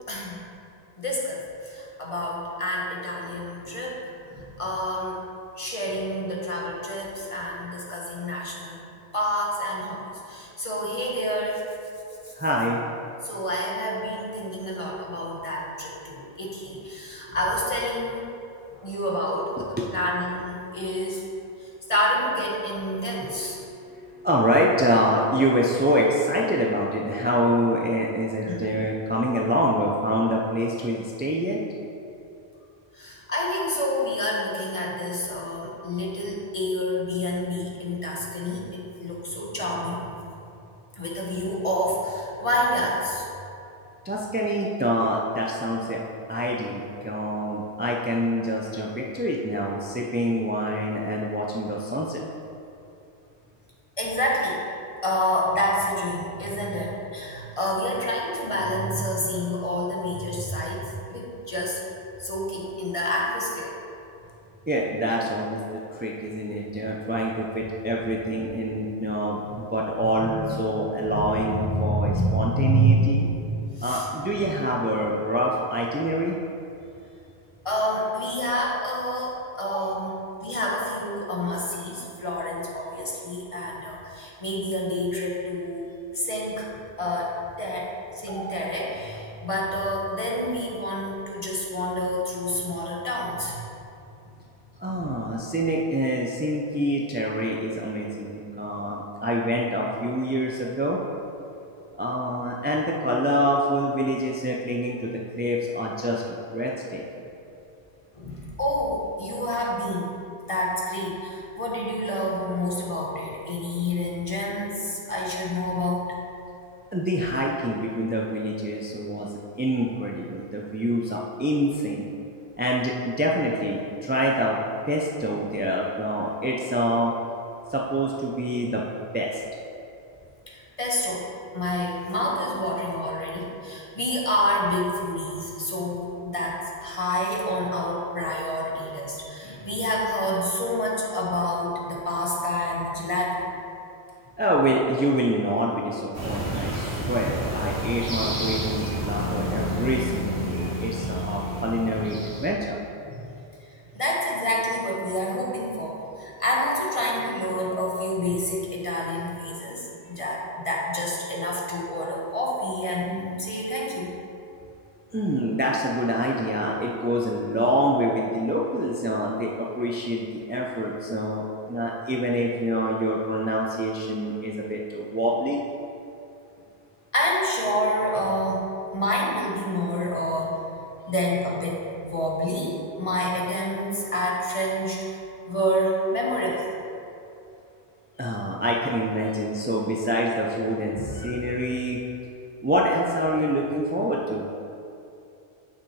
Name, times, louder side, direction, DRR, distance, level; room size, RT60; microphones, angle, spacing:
voice 1, 0.1-0.4 1.0-4.0 4.3-5.2 5.6-8.8 9.1-11.7 12.2-12.3 13.2-18.3 18.7-21.2 21.6-23.6 28.4-28.6 32.9-40.0 41.0-43.2 54.0-54.6 55.0-61.8 62.2-63.7 70.3-70.6 71.0-74.1 77.6-85.9 86.1-86.7 87.0-87.8 88.1-93.6 108.1-110.2 110.5-116.1 130.5-131.3 131.5-143.5 149.5-149.7 153.1-153.2 153.9-164.1 177.1-178.7 178.9-180.6 181.1-185.2 185.5-186.7 190.9-191.4, equal, 30° left, -4 dB, 1.2 m, -28 dB
voice 2, 12.3-12.8 19.7-19.9 23.4-31.6 44.0-46.0 46.3-52.2 64.7-65.6 65.9-73.2 73.8-76.3 94.8-101.0 102.0-107.0 116.9-122.0 122.6-124.6 124.9-127.1 127.7-128.8 129.1-129.4 144.4-152.8 165.1-175.6 188.2-192.0 192.6-194.5, equal, 15° right, -2 dB, 0.3 m, -26 dB
sound 1, 146.1-152.5, equal, 70° right, 2.0 m, -29 dB
8.9 x 6.1 x 3.2 m, 2.7 s
omnidirectional pair, 1.1 m